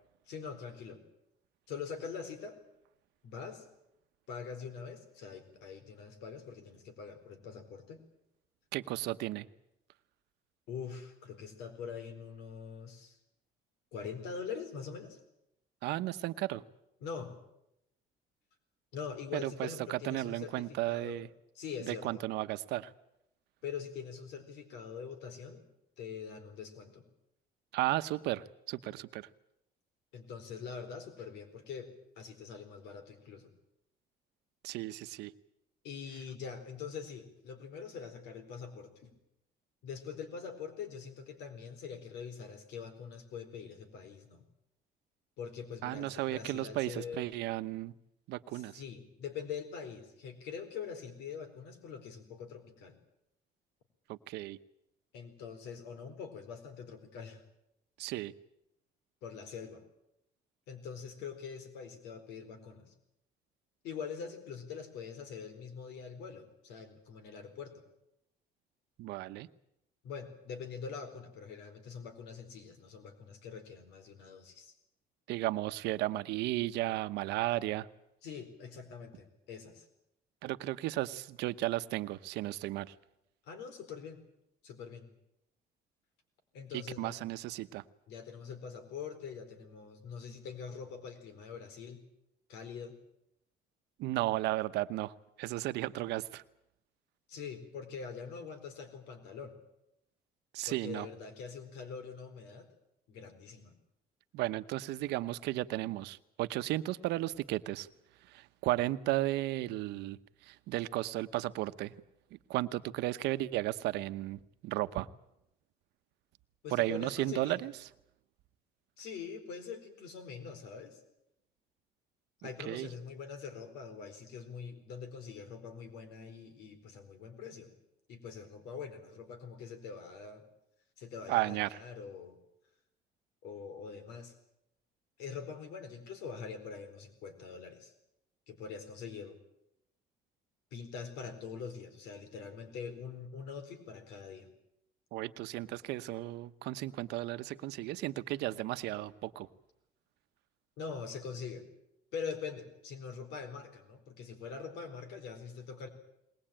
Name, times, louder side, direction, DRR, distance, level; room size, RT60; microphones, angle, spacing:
voice 1, 0.3-1.0 1.7-2.6 3.2-3.7 4.3-8.0 10.7-13.2 13.9-15.2 17.0-17.3 18.9-21.2 21.5-22.1 23.6-25.6 26.0-27.0 30.1-33.5 35.8-39.1 39.8-44.4 45.4-47.3 48.5-53.0 55.1-57.4 59.2-59.8 60.7-62.9 63.8-67.8 70.0-74.7 78.2-79.9 83.5-84.2 84.6-85.1 86.5-87.2 88.1-92.0 92.5-92.9 97.3-99.6 100.7-102.7 103.1-103.8 116.6-117.6 119.0-121.0 122.4-127.7 128.1-130.4 131.0-132.4 133.4-134.4 135.2-137.9 138.5-139.4 140.7-144.5 150.8-151.7 152.1-155.9, left 6 dB, 90° left, 8 dB, 4.4 m, -44 dB
voice 2, 8.7-9.5 15.8-16.6 19.3-21.3 21.9-22.9 27.7-29.3 34.6-35.3 45.8-47.9 48.3-48.8 54.1-54.6 58.0-58.3 69.0-69.5 75.3-77.9 80.4-82.9 86.7-87.8 94.0-96.4 100.5-101.1 104.3-107.9 108.3-111.9 112.5-115.1 116.7-117.7 122.7-122.9 131.3-131.8 145.1-149.5, right 16 dB, 85° right, 13 dB, 0.9 m, -34 dB
21.0 x 20.0 x 8.9 m, 0.81 s
cardioid pair, 110°, 17 cm